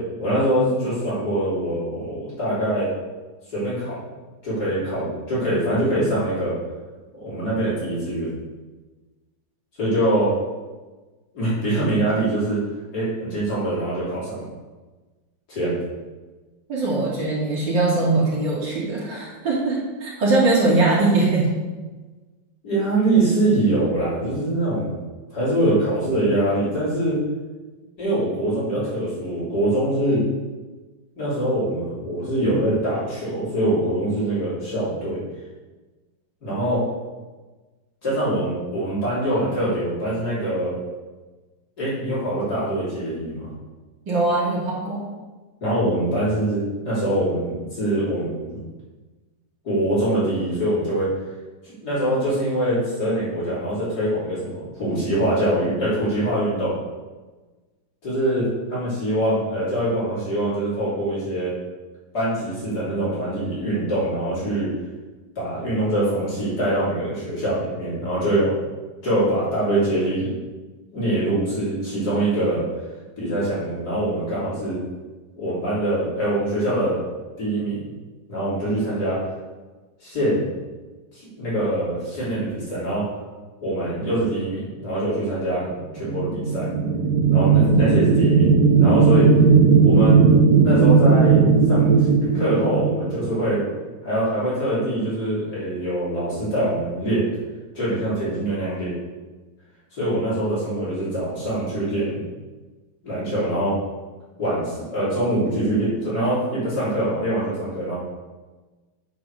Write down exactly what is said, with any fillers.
我那时候就算过，我我大概随便考就可以考，就可以反正就可以上那个我们那边的第一志愿，所以就比较没压力，就是哎很轻松的，然后就考上了这样。为什么我觉得你的学校生活挺有趣的，好像没有什么压力耶？压力是有啦，就是那种还是会有考试的压力，但是因为我国中比较特殊，我国中是那时候我们我是有在打球，所以我国中是那个校队，然后加上我们我们班又很特别，我们班是那个，诶，你有跑过大队接力吗？有啊，有跑过。然后我们班是那时候我们是我们国中的第一，所以我们就会那时候就是因为十二年国家，然后是推广一个什么普及化教育，呃，普及化运动，就是他们希望，呃，教育部好像希望就是透过一些班级式的那种团体运动，然后去把运动这个风气带到每个学校里面，然后就有就有把大队接力列入是其中一个比赛项目，然后我们刚好是我们班的，哎，我们学校的第一名，然后我们就去参加县那个县内的比赛，然后我们又是第一名，然后就去参加全国的比赛。然后那那些也是第一名，然后所以我们那时候在上课后，我们就是会还要还会特地就是诶有老师带我们练，就有点像田径队那样练。所以我那时候的生活就是早上去练篮球，然后晚呃中午继续练，就然后一不上课嘛，练完就上课，然后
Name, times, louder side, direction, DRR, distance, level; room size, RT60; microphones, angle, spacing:
voice 1, 0.2-2.9 3.5-4.0 4.4-6.5 7.1-8.3 9.8-10.3 11.3-12.6 12.9-14.5 15.5-15.8 22.6-25.0 25.3-27.2 28.0-30.3 31.2-35.2 36.4-36.8 38.0-40.7 41.8-43.5 45.6-48.6 49.6-51.1 51.6-56.7 58.0-61.5 62.1-64.7 65.4-68.5 69.0-70.4 70.9-72.6 73.2-74.8 75.3-77.0 77.4-77.9 78.3-79.2 80.0-80.5 81.1-83.1 83.6-85.7 85.9-86.7 87.3-88.5 88.8-89.3 89.8-90.3 90.6-92.1 92.3-93.6 94.0-97.3 97.7-98.9 99.9-102.2 103.0-103.7 104.4-107.9, right 1 dB, 60° left, -10 dB, 4.1 m, -23 dB
voice 2, 16.7-21.5 44.1-45.0, right 2 dB, 85° right, -5 dB, 3.3 m, -21 dB
Passing Ship, 86.0-93.7, right 5 dB, 65° right, 1.3 m, -16 dB
8.5 x 4.9 x 6.4 m, 1.2 s
omnidirectional pair, 1.9 m